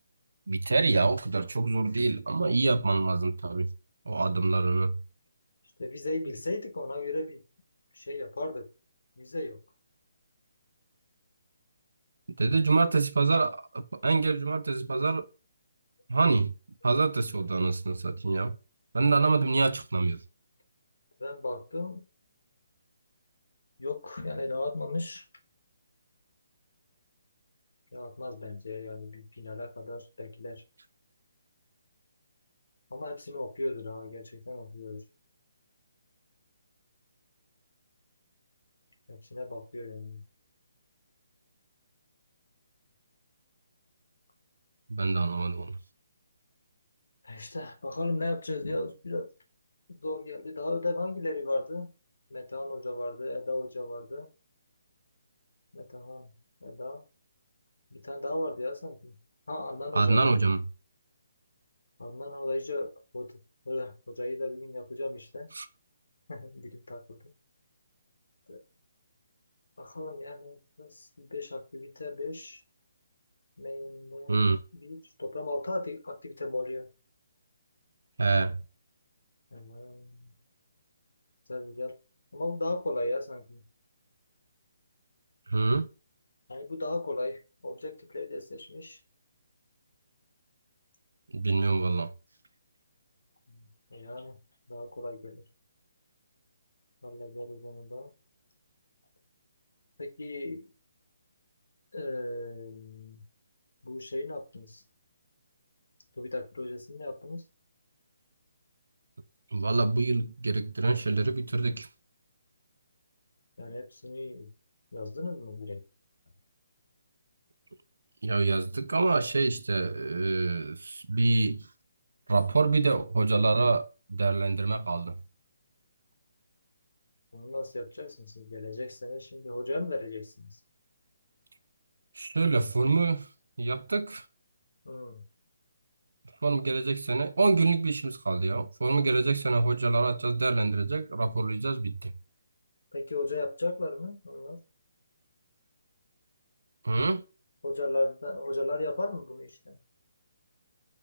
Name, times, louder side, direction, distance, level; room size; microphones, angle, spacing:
voice 1, 0.5-3.7 4.1-5.0 12.4-15.3 16.1-16.5 16.8-18.5 18.9-20.2 44.9-45.8 59.9-60.6 65.5-65.7 74.3-74.6 78.2-78.6 85.5-85.9 91.3-92.1 109.5-111.9 118.2-121.7 122.3-125.2 132.2-133.3 133.6-134.3 136.4-142.1 146.8-147.2, right 3 dB, 85° right, 0.4 m, -26 dB
voice 2, 5.8-7.4 7.9-8.7 9.2-9.6 21.2-22.1 23.8-25.3 27.9-30.6 32.9-35.0 39.1-40.2 47.2-49.3 49.9-51.9 52.3-54.3 55.7-56.3 56.6-57.0 57.9-59.2 59.5-60.3 62.0-63.4 63.6-65.5 66.3-67.3 68.5-68.6 69.8-72.6 73.6-76.9 79.5-80.3 81.5-81.9 82.3-83.6 86.5-89.0 93.5-94.4 94.7-95.4 97.0-98.1 100.0-100.7 101.9-103.2 103.8-104.8 106.2-107.4 113.6-114.5 114.9-115.8 127.3-130.6 134.8-135.2 142.9-144.6 147.6-149.8, left 2 dB, 90° left, 0.8 m, -36 dB
6.6 x 2.3 x 2.3 m
hypercardioid pair, 155°, 0 cm